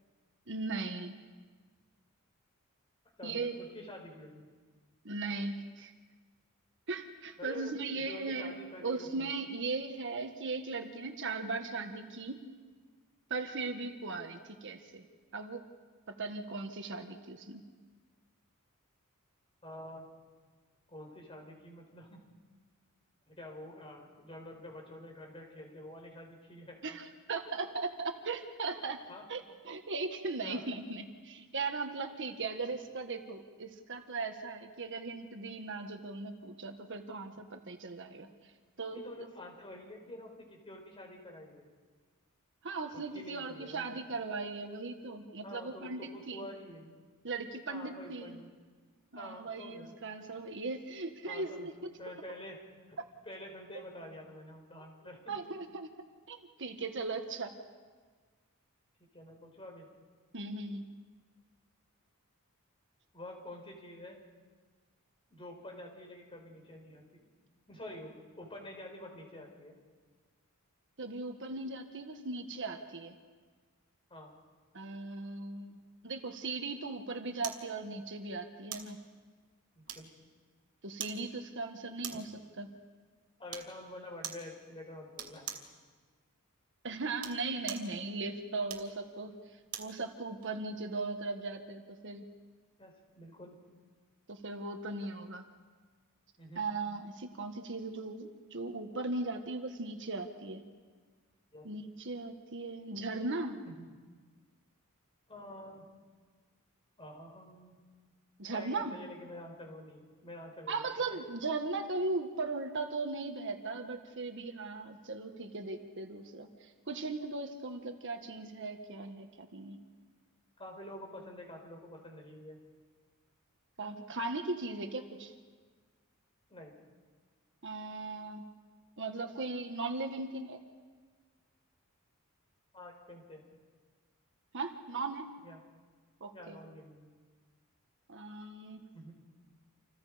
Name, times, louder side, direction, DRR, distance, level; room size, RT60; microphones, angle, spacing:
voice 1, 0.5-1.1 3.2-3.6 5.0-5.9 6.9-12.5 13.3-15.0 15.3-15.6 16.1-17.6 26.8-29.0 29.3-38.3 38.8-39.3 42.6-46.5 47.2-48.4 49.1-51.9 53.0-53.1 55.3-55.9 56.3-57.5 60.3-60.8 71.0-73.1 74.7-75.8 76.0-79.0 80.8-82.7 86.8-89.4 89.8-92.2 94.3-95.4 96.5-100.6 101.6-103.6 108.4-109.0 110.7-119.8 123.8-125.3 127.6-128.4 129.0-130.6 134.5-135.3 136.2-136.6 138.1-138.8, right 3 dB, 55° right, 6 dB, 1.6 m, -38 dB
voice 2, 3.2-4.5 7.4-9.3 19.6-20.0 20.9-22.2 23.3-26.8 29.1-29.2 30.4-30.6 38.9-41.7 42.9-44.0 45.4-46.9 47.7-48.5 49.1-49.9 51.3-51.7 52.0-52.6 52.9-53.0 53.3-55.4 59.1-59.9 63.1-64.2 65.3-67.2 67.7-69.8 74.1-74.3 79.8-80.1 82.1-82.2 83.4-85.5 92.8-93.5 96.4-96.7 101.5-101.7 103.7-103.9 105.3-105.9 107.0-107.7 108.5-111.2 120.6-122.6 126.5-126.7 132.7-133.4 135.4-135.6 136.3-137.1 138.9-139.1, left 1 dB, 25° left, 1 dB, 5.5 m, -48 dB
sound 1, 77.4-77.7 78.7-79.0 79.9-80.3 81.0-81.2 82.0-82.4 83.5-83.7 84.2-84.5 85.2-85.7 87.1-87.9 88.7-90.0 90.4-90.5, right 9 dB, 85° right, 2.8 m, -43 dB
29.5 x 27.5 x 5.2 m, 1.5 s
head